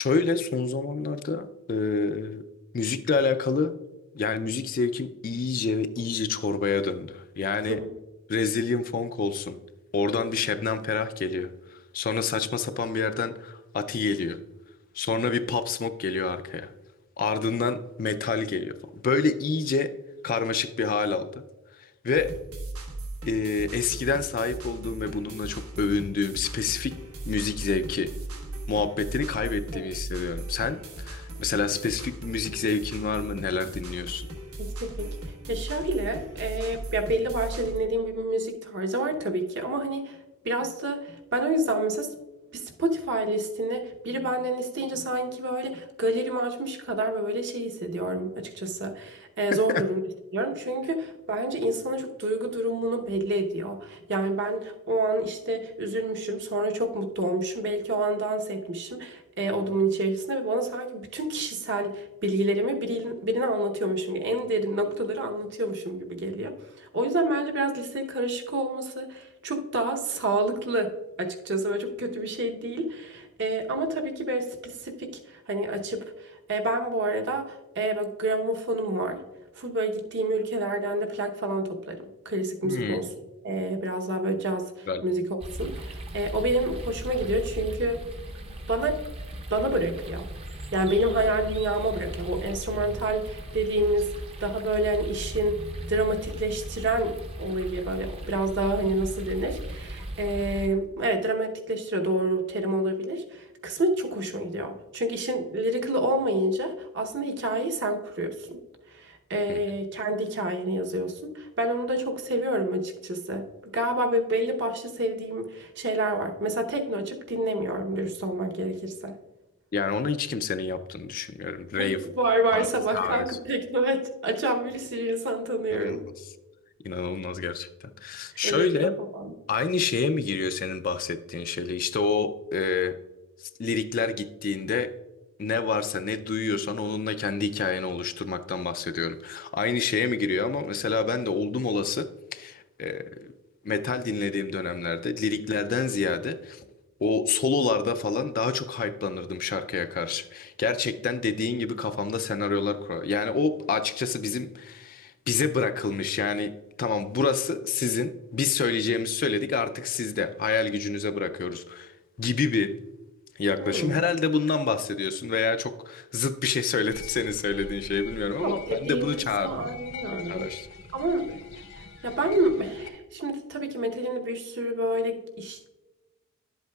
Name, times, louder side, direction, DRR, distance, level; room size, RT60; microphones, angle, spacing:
voice 1, 0.0-2.4 2.7-3.7 4.1-7.8 8.3-9.6 9.9-14.4 14.9-16.7 17.2-18.8 19.0-19.9 20.2-21.4 21.8-22.3 23.3-26.9 27.3-28.1 28.7-34.3 49.5-49.8 82.6-83.0 84.9-85.0 109.5-109.6 119.7-122.0 122.5-122.7 122.9-123.3 125.7-126.0 126.8-127.7 128.0-128.9 129.5-132.9 133.6-134.9 135.4-143.0 143.6-146.6 147.0-156.5 156.8-161.9 162.2-162.7 163.4-169.5 170.3-170.7, left 5 dB, 40° left, 11 dB, 0.3 m, -27 dB
sound 1, 22.2-37.8, right 2 dB, 90° right, 1.3 m, -38 dB
voice 2, 34.6-35.2 35.5-40.2 40.4-42.1 42.5-50.0 50.3-70.9 71.2-79.2 79.6-83.1 83.4-88.0 88.7-89.0 89.5-90.3 90.7-94.1 94.4-95.6 95.9-108.6 108.9-113.5 113.7-119.2 121.8-126.0 128.4-129.3 163.6-164.0 168.4-169.1 169.4-170.5 170.9-171.4 172.0-175.7, right 1 dB, 50° right, 4 dB, 0.9 m, -28 dB
sound 2, 85.4-100.7, right 1 dB, 25° right, 0.6 m, -37 dB
sound 3, 166.9-172.9, left 5 dB, 80° left, 1.2 m, -43 dB
11.0 x 7.9 x 2.3 m, 1.1 s
head